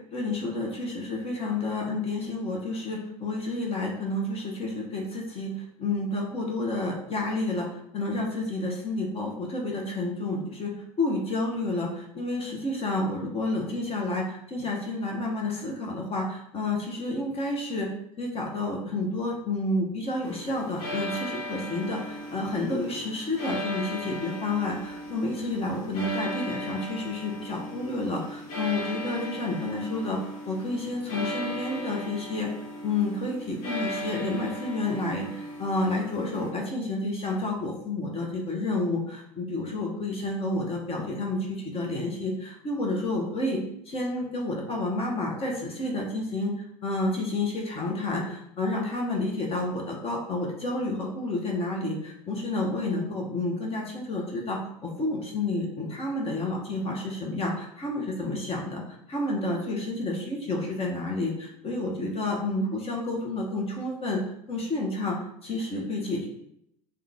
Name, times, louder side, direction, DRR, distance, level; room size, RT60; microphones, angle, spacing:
voice 1, 0.1-5.5 5.8-7.7 7.9-10.7 11.0-17.9 18.2-30.2 30.5-32.5 32.8-46.5 46.8-58.8 59.1-64.2 64.5-65.2 65.4-66.3, left 2 dB, 30° left, -1 dB, 1.2 m, -30 dB
sound 1, 20.2-36.5, equal, 60° left, 1.6 m, -37 dB
3.7 x 3.3 x 3.5 m, 0.74 s
hypercardioid pair, 80°, 19 cm